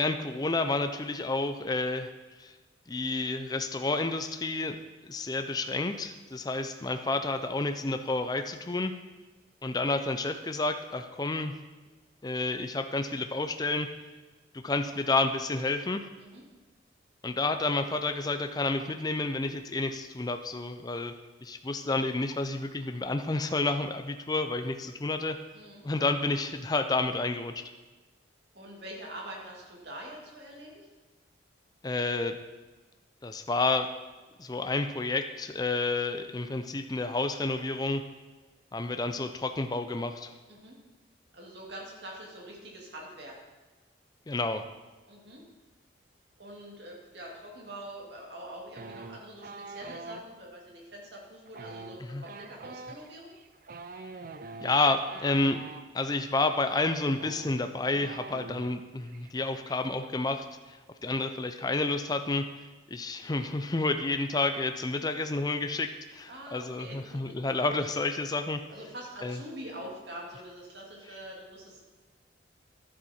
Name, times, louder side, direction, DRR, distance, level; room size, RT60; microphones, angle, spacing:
voice 1, 0.0-2.1 2.4-2.5 2.9-4.8 5.0-8.9 9.6-11.5 12.2-13.9 14.5-16.0 17.2-21.1 21.4-25.4 25.8-27.7 31.8-32.4 33.2-33.9 34.4-38.0 38.7-40.3 44.3-44.6 52.0-52.2 54.0-54.1 54.6-55.6 55.9-60.8 61.0-62.4 62.9-68.6 69.2-69.4, left 3 dB, 20° left, 8 dB, 0.4 m, -30 dB
voice 2, 25.5-25.8 28.5-30.9 40.5-40.8 41.3-43.4 45.1-45.4 46.4-53.3 58.3-58.6 66.3-67.4 68.7-71.8, right 1 dB, 65° right, -1 dB, 2.1 m, -44 dB
sound 1, 48.8-50.2 51.5-55.8 56.8-56.9 57.1-58.8 59.0-59.3 59.6-60.1, right 3 dB, 45° right, 0.4 m, -44 dB
11.0 x 7.4 x 4.3 m, 1.2 s
head